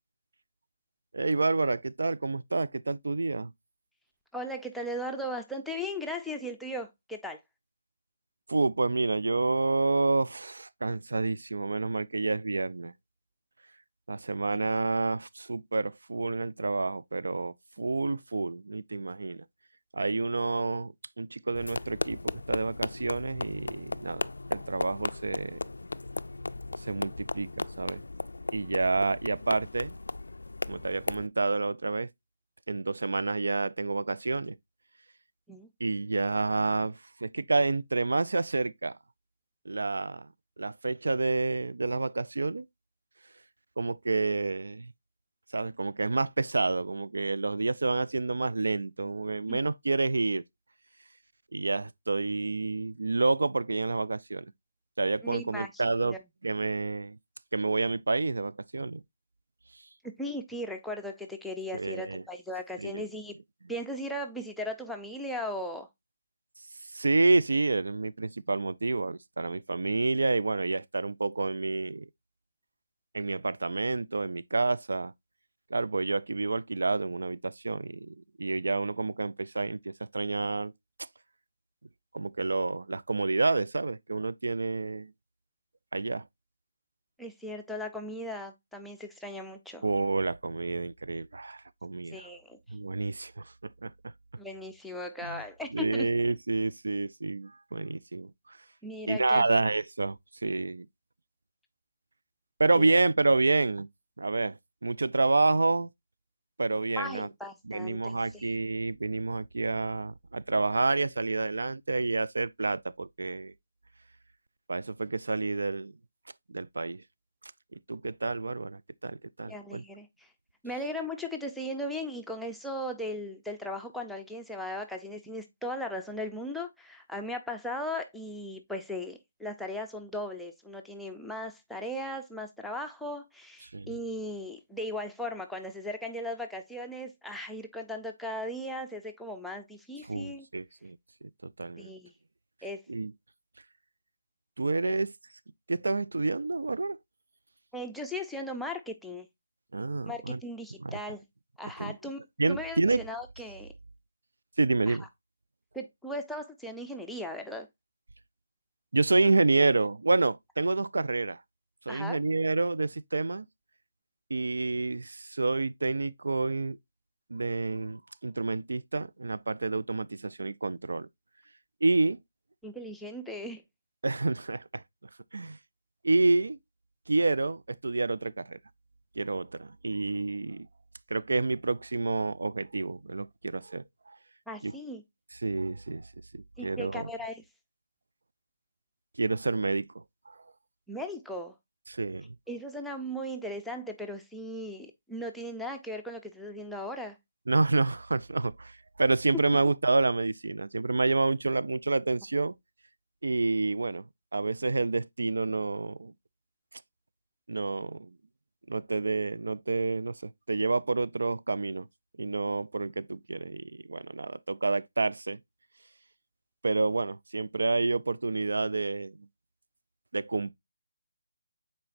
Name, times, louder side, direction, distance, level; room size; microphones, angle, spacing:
voice 1, 1.1-3.5 8.5-12.9 14.1-19.4 19.9-25.6 26.8-28.0 28.5-30.0 30.7-32.1 32.7-34.6 35.8-39.0 39.7-40.3 40.6-42.7 43.8-44.9 45.5-50.4 51.5-54.5 55.0-56.2 56.4-57.2 57.5-59.0 61.7-62.2 62.8-63.0 66.9-72.1 73.1-75.1 75.7-80.7 82.1-85.1 85.9-86.2 89.8-92.3 92.7-93.9 95.2-95.4 95.7-98.3 99.1-100.2 100.4-100.9 102.6-103.9 104.2-105.9 106.6-107.3 107.7-113.5 114.7-115.9 116.5-117.0 117.9-119.8 133.7-133.9 140.1-141.0 141.4-141.9 142.9-143.1 144.6-145.1 145.7-147.0 149.7-150.4 150.8-151.0 151.8-152.0 152.4-153.0 154.6-155.1 158.9-161.4 161.9-163.5 164.3-166.8 167.3-171.1 171.8-172.2 174.0-174.8 175.3-175.6 176.0-176.6 177.1-178.6 179.2-180.7 181.1-184.2 184.6-184.7 185.4-186.1 186.6-187.1 189.2-190.0 191.9-192.3 197.5-202.5 203.2-204.0 204.3-206.1 207.5-208.1 208.7-211.9 212.2-215.4 216.6-219.2 220.1-220.5, right 3 dB, 75° right, 0.3 m, -29 dB
voice 2, 4.3-7.4 35.5-35.7 49.5-49.6 55.2-56.2 60.0-63.4 63.7-65.9 87.2-89.8 92.1-92.6 94.4-96.1 98.8-99.6 102.7-103.0 107.0-108.5 119.5-120.3 120.6-140.5 141.8-142.1 142.6-142.8 144.8-145.0 147.7-149.3 150.0-151.2 151.6-153.7 154.9-155.0 155.7-157.7 161.9-162.2 172.6-173.6 184.5-185.0 186.6-187.4 190.9-191.5 192.5-197.2 199.5-199.6, left 1 dB, ahead, 0.5 m, -37 dB
sound 1, 21.6-31.3, left 3 dB, 85° left, 0.3 m, -36 dB
8.7 x 4.2 x 2.5 m
figure-of-eight pair, 165°, 0 cm